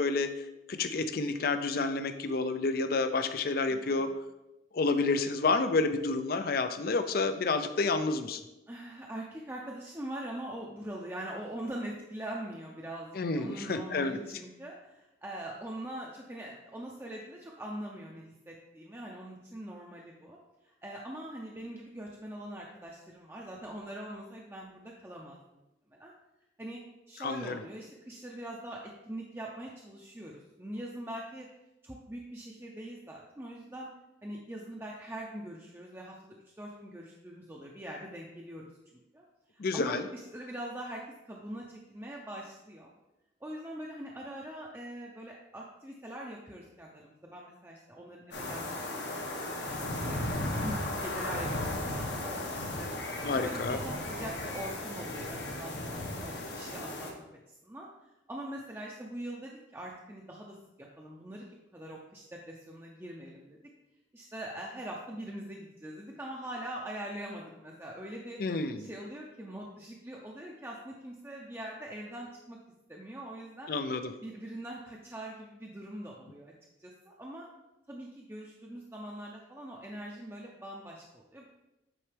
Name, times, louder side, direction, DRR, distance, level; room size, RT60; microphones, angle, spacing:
voice 1, 0.0-4.1 4.7-8.4 13.1-14.2 27.2-27.6 39.6-40.1 53.2-53.8 68.4-68.9 73.7-74.1, left 3 dB, 55° left, 9 dB, 0.5 m, -29 dB
voice 2, 3.7-4.1 8.7-20.4 20.6-25.6 26.0-26.1 26.6-26.8 27.1-31.5 31.8-33.9 34.2-39.2 39.5-42.9 43.4-48.7 49.3-50.2 50.6-52.9 53.3-57.9 58.3-63.6 64.1-68.4 68.8-72.6 72.9-73.7 74.2-76.5 76.8-77.5 77.9-81.4, right 1 dB, 15° right, -2 dB, 0.6 m, -43 dB
sound 1, 48.3-57.1, left 1 dB, 80° left, 1.3 m, -35 dB
8.7 x 4.4 x 3.4 m, 0.95 s
head